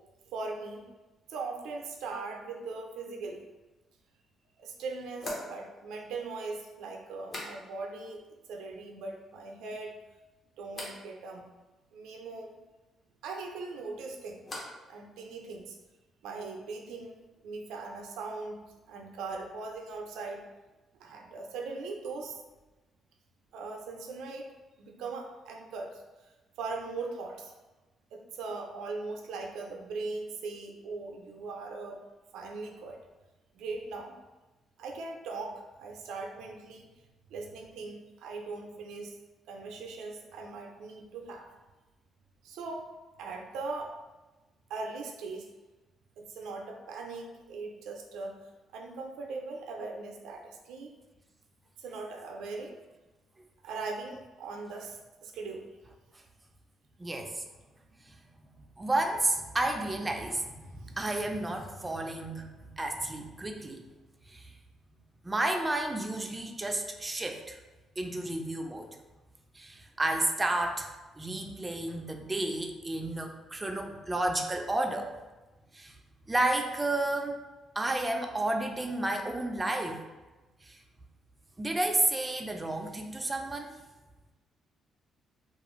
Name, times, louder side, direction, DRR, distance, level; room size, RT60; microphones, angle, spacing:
voice 1, 0.3-0.8 1.3-3.4 4.6-8.2 8.5-10.0 10.6-11.4 11.9-12.5 13.2-14.4 14.9-15.8 16.2-17.2 17.4-18.6 18.9-20.4 21.0-22.4 23.5-24.5 24.8-27.5 28.1-32.0 32.3-33.0 33.5-34.1 34.8-36.9 37.3-39.1 39.5-41.5 42.4-42.9 43.2-43.9 44.7-45.5 46.2-48.4 48.7-50.9 51.8-52.7 53.6-55.7, right 3 dB, 90° right, 2 dB, 0.4 m, -40 dB
sound 1, 3.9-4.0 5.2-8.0 8.3-8.9 9.2-9.8 10.7-11.0 13.4-14.9 15.2-15.8, left 1 dB, 40° left, 0.8 m, -45 dB
voice 2, 57.0-57.5 58.1-58.2 58.8-63.8 64.3-64.5 65.2-67.6 68.0-68.9 69.5-70.9 71.1-75.1 75.7-75.9 76.3-77.4 77.8-80.0 80.6-80.8 81.6-83.8, right 2 dB, 20° right, 3 dB, 0.3 m, -31 dB
2.4 x 2.3 x 3.0 m, 1.1 s
cardioid pair, 90°, 0 cm